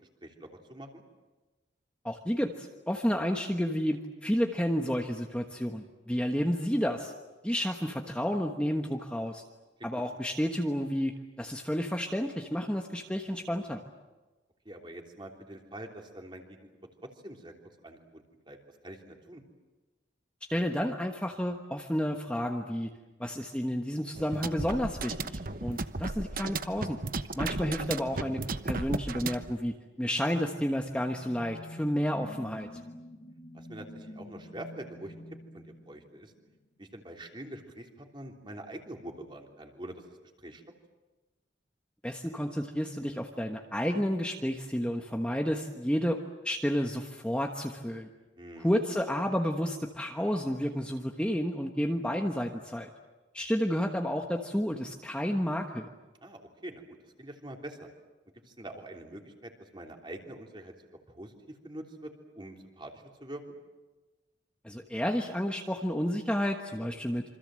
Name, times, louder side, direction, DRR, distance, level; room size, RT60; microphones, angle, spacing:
voice 1, 0.2-1.0 14.6-16.7 17.0-17.5 17.8-19.4 27.3-27.5 33.5-35.2 35.5-36.3 36.8-40.6 48.4-48.7 56.2-57.9 58.3-60.7 61.1-63.4, right 1 dB, 25° right, 2 dB, 3.3 m, -45 dB
voice 2, 2.0-7.1 7.4-9.4 9.8-13.8 20.5-22.9 23.2-27.0 27.4-32.7 42.0-46.2 46.4-48.1 48.6-52.9 53.3-55.9 64.6-67.2, equal, 5° left, 2 dB, 1.3 m, -31 dB
sound 1, 24.2-29.5, right 3 dB, 50° right, 1.0 m, -35 dB
sound 2, 30.4-36.7, left 1 dB, 30° left, 2.1 m, -48 dB
27.5 x 25.5 x 7.7 m, 1.2 s
head